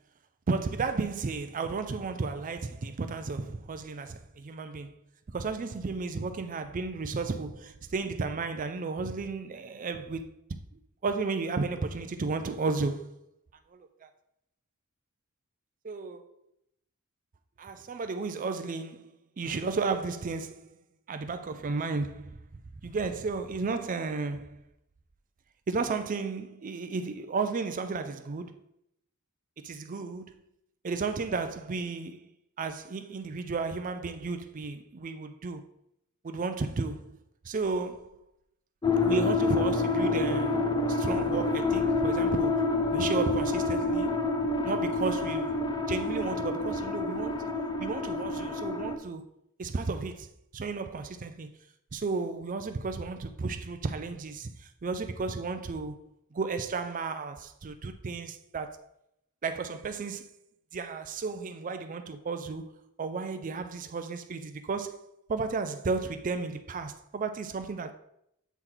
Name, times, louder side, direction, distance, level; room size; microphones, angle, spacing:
voice 1, 0.5-4.9 5.3-10.3 11.0-13.2 13.7-14.1 15.8-16.2 17.6-19.1 19.4-20.7 21.1-22.4 22.8-24.6 25.7-28.6 29.6-30.3 30.8-32.3 32.6-35.7 36.2-37.1 37.4-38.2 39.0-42.7 42.9-44.1 44.6-45.6 45.9-47.4 47.8-49.2 49.6-50.3 50.5-51.5 51.9-56.0 56.3-58.8 59.4-60.3 60.7-65.0 65.3-67.9, right 4 dB, 40° right, 0.4 m, -33 dB
sound 1, 38.8-49.0, left 3 dB, 20° left, 0.5 m, -28 dB
8.0 x 3.9 x 4.4 m
head